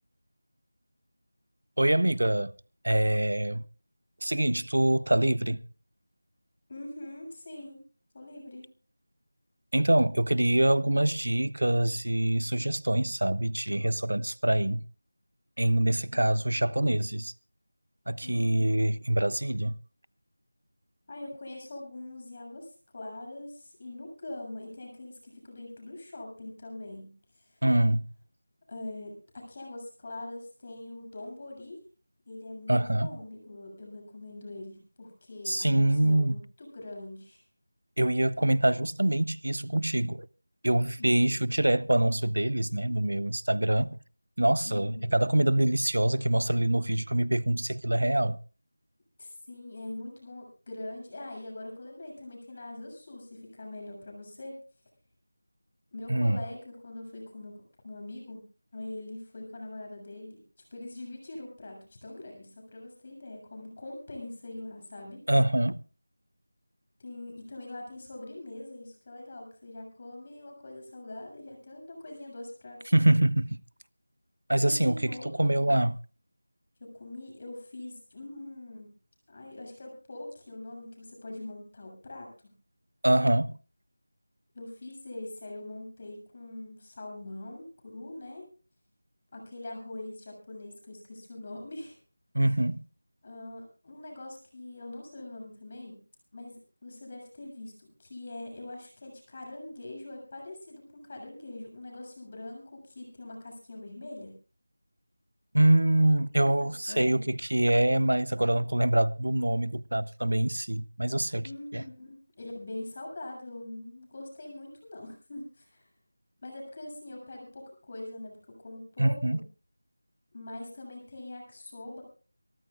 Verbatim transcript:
Oi, amiga. É... Seguinte, tu tá livre? Uhum, sim, tô livre. Então, eu queria algumas dicas e sugestões, sabe, de restaurantes para ir, em, nesse caso, japoneses, Hum. aqui em Brasília. Ah, eu conheço alguns em Águas Claras e no Gama. E tem aqueles que ficam dentro do shopping também. Hum, É, aqui em Águas Claras tem o Donbori. Ele é muito aham. bom, amigo. Eu, eu recomendo ele, porque a porção é Sim, muito grande. eu ia comentar justamente isso contigo. Eu vejo Uhum, direto o anúncio deles, né, no meu Instagram. Nossa, é uhum. cada comida deliciosa que mostra ali no vídeo que eu me pergunto se aquilo é real. Sim, é muito bom, grande. Ah, e agora que eu lembrei, também tem na Asa Sul, se ficar melhor pra você. Meu Hum, colega, quando eu fui com meu, com meu amigo, aí ele foi com a namorada dele. Tipo, eles dividiram o prato de tão grande, só pra você ter ideia, como compensa ir lá, sabe? aham. Tem, e também lá tem sobremesa, isso que é legal, que você já come uma coisa salgada e já tem uma coisinha doce pra comer. Mas assim, o Tem que que tu comeu outro lá? que eu comi, eu fiz um. Ai, eu acho que é poke o nome que você pode montar o prato. Aham. Eu fiz esse, aí eu montei com salmão cru, né? Aquele arroz japonês que eu esqueci o nome. Uhum. Ah, um negócio que eu não sei o nome também, mas você deve ter visto, que é, eu acho que é de caranguejo, é parecido com caranguejo, um negocinho branco que tem uma casquinha vermelha. Hum, eu Sabe qual sei o que é? que é, mas agora eu não tô lembrado do nome do prato também em si. Mas eu sei o que que é. Uhum. Ele é bem salgado, eu não gostei muito não. Mas é porque assim, eu pego pouca coisa, né? Porque eu como pouco, Uhum. mas também tem yakisoba.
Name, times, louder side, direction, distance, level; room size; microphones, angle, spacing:
voice 1, 1.8-2.5 2.8-3.6 4.2-5.6 9.7-14.8 15.6-17.3 18.1-19.8 27.6-28.0 32.7-33.1 35.4-36.4 38.0-40.3 40.6-44.0 44.4-48.4 56.1-56.4 65.3-65.8 72.9-73.6 74.5-76.0 83.0-83.6 92.3-92.8 105.5-111.8 119.0-119.4, right 1 dB, 85° right, 0.7 m, -25 dB
voice 2, 6.7-7.8 8.1-8.6 18.2-18.7 21.1-27.6 28.7-31.8 32.3-37.4 41.0-41.5 44.6-45.2 49.2-54.6 55.9-57.6 57.8-58.5 58.7-60.4 60.7-65.2 67.0-73.1 74.6-75.3 75.5-75.7 76.8-78.9 79.3-82.5 84.5-88.5 89.3-92.0 93.2-95.9 96.3-104.4 106.6-107.2 111.4-115.9 116.4-118.3 118.6-119.4 120.3-122.0, left 2 dB, 30° left, 7.3 m, -43 dB
26.5 x 14.0 x 2.4 m
figure-of-eight pair, 175°, 0 cm